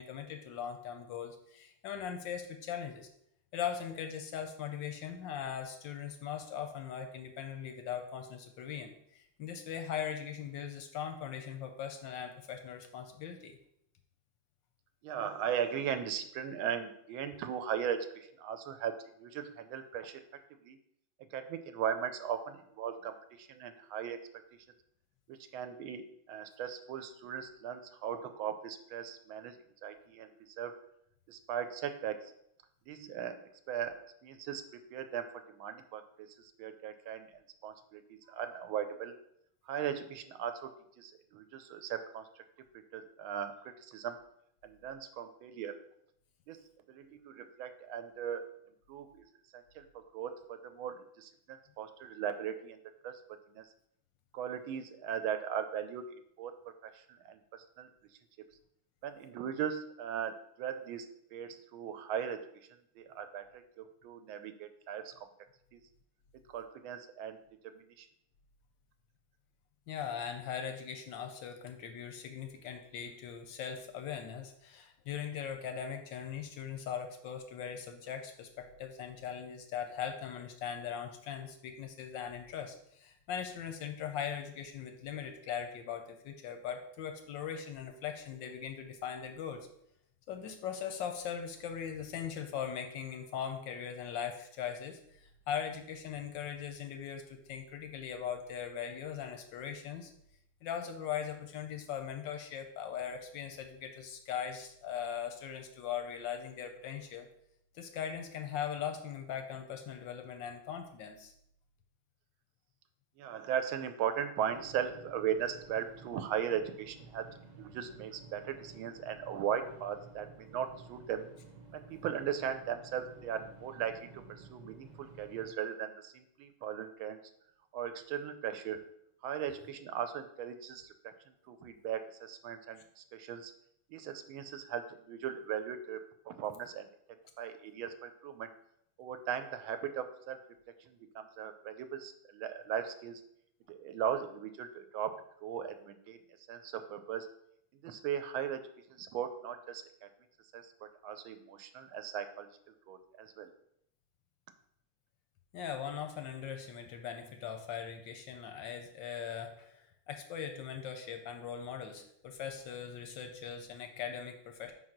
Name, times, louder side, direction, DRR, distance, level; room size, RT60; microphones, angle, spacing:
voice 1, 0.0-3.1 3.5-13.6 69.9-89.7 90.3-100.1 100.6-107.3 107.7-111.3 155.5-164.7, left 8 dB, 70° left, 6 dB, 1.1 m, -40 dB
voice 2, 15.0-20.2 20.6-20.8 21.3-24.2 25.3-29.6 29.8-30.7 31.3-32.3 32.9-34.6 34.9-37.3 37.6-39.1 39.7-40.7 41.0-42.4 42.9-44.2 44.6-45.8 46.5-48.4 48.9-49.1 49.5-52.8 53.0-53.2 53.5-53.7 54.3-56.6 56.8-57.4 57.8-57.9 59.0-62.4 63.0-65.1 65.7-65.8 66.5-68.1 113.2-117.3 117.6-121.3 121.7-127.2 127.7-128.8 129.2-133.5 133.9-136.0 136.3-136.9 137.4-138.5 139.0-140.4 140.8-143.2 143.7-145.1 145.4-146.2 146.5-147.3 147.8-148.6 148.9-150.1 150.5-153.5, right 9 dB, 75° right, 9 dB, 1.3 m, -38 dB
sound 1, 114.3-125.5, right 4 dB, 55° right, 0.9 m, -54 dB
4.8 x 4.0 x 5.8 m, 0.73 s
omnidirectional pair, 2.4 m